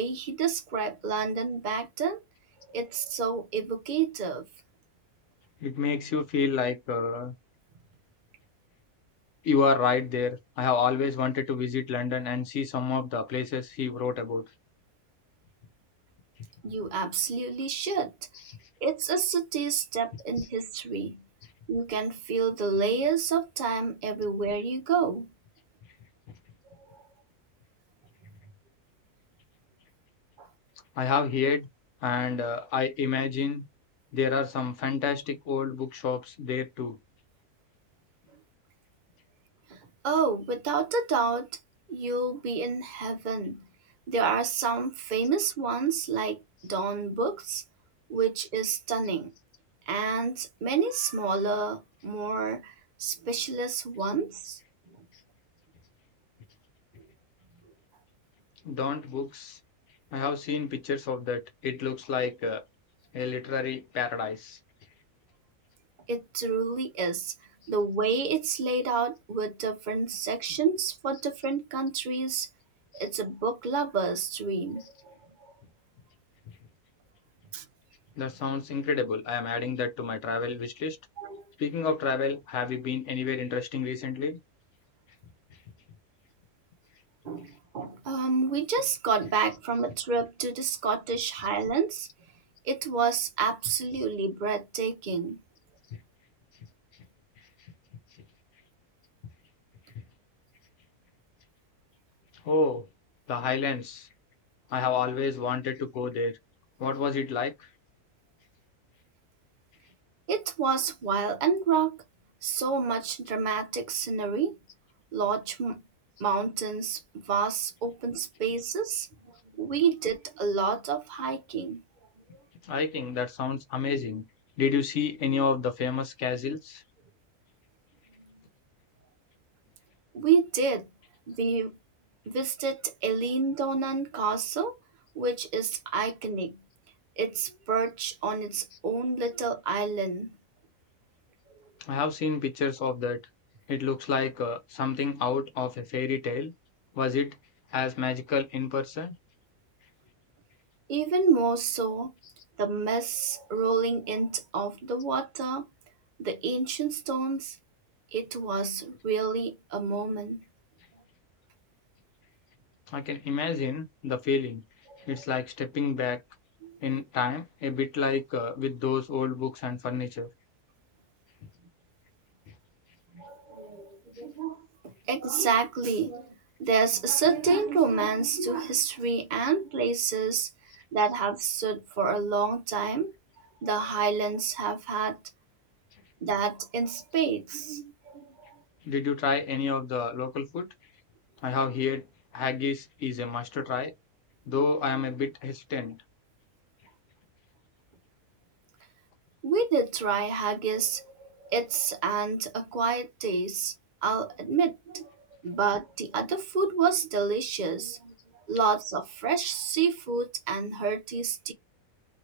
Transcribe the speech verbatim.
He described London back then. It's so evocative. It makes you feel like uh, you are right there. I have always wanted to visit London and see some of the places he wrote about. You absolutely should. It's a city steeped in history. You can feel the layers of time everywhere you go. I have heard, and uh, I imagine there are some fantastic old bookshops there too. Oh, without a doubt, you'll be in heaven. There are some famous ones like Dawn Books, which is stunning, and many smaller, more specialist ones. Don't books. I have seen pictures of that. It looks like uh, a literary paradise. It truly is. The way it's laid out with different sections for different countries, it's a book lover's dream. That sounds incredible. I am adding that to my travel wish list. Speaking of travel, have you been anywhere interesting recently? Um, we just got back from a trip to the Scottish Highlands. It was absolutely breathtaking. Oh, the Highlands. I have always wanted to go there. What was it like? It was wild and rock, so much dramatic scenery, large m- mountains, vast open spaces. We did a lot of hiking. Hiking, that sounds amazing. Did you see any of the famous castles? We did. We visited Eilean Donan Castle, which is iconic. It's perched on its own little island. I have seen pictures of that. It looks like uh, something out of a fairy tale. Was it as magical in person? Even more so, the mess rolling in of the water, the ancient stones, it was really a moment. I can imagine the feeling. It's like stepping back in time, a bit like uh, with those old books and furniture. Exactly. There's a certain romance to history and places that have stood for a long time. The Highlands have had that in spades. Did you try any of the local food? I have heard haggis is a must try, though I am a bit hesitant. We did try haggis. It's an acquired taste, I'll admit, but the other food was delicious. Lots of fresh seafood and hearty stew.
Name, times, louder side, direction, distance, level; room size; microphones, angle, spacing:
voice 1, 0.0-2.2 2.7-4.4 16.6-18.1 18.8-21.2 21.7-25.3 30.4-30.5 39.7-39.8 40.0-41.5 41.9-43.7 44.1-47.6 48.1-49.3 49.9-52.7 53.0-54.6 66.1-67.3 67.7-72.5 73.0-75.2 77.5-77.6 81.2-81.4 87.2-92.1 92.6-95.4 110.3-112.0 112.4-114.6 115.1-115.8 116.2-119.1 119.5-121.8 130.1-130.9 131.3-131.8 132.3-134.8 135.1-136.6 137.2-140.3 150.9-152.1 152.6-155.7 156.2-157.6 158.1-160.4 164.9-165.0 166.6-166.7 173.1-174.6 174.8-180.5 180.9-183.1 183.6-185.2 186.2-188.3 199.4-203.7 204.0-205.1 205.4-208.1 208.5-211.5, right 5 dB, 45° right, 0.6 m, -28 dB
voice 2, 5.6-7.3 9.4-14.5 18.5-18.6 20.4-20.5 31.0-31.7 32.0-33.7 34.1-37.0 54.0-54.1 58.6-59.6 60.1-62.6 63.1-64.6 72.9-73.1 78.2-81.0 81.6-84.4 95.9-96.0 102.4-102.9 103.3-104.1 104.7-106.4 106.8-107.7 122.6-124.3 124.6-126.8 141.8-143.2 143.7-146.5 146.9-147.4 147.7-149.1 162.9-164.6 165.1-166.2 166.8-170.3 188.8-190.7 191.4-192.1 192.3-193.9 194.5-196.0, left 5 dB, 65° left, 0.7 m, -29 dB
2.7 x 2.6 x 3.0 m
omnidirectional pair, 1.6 m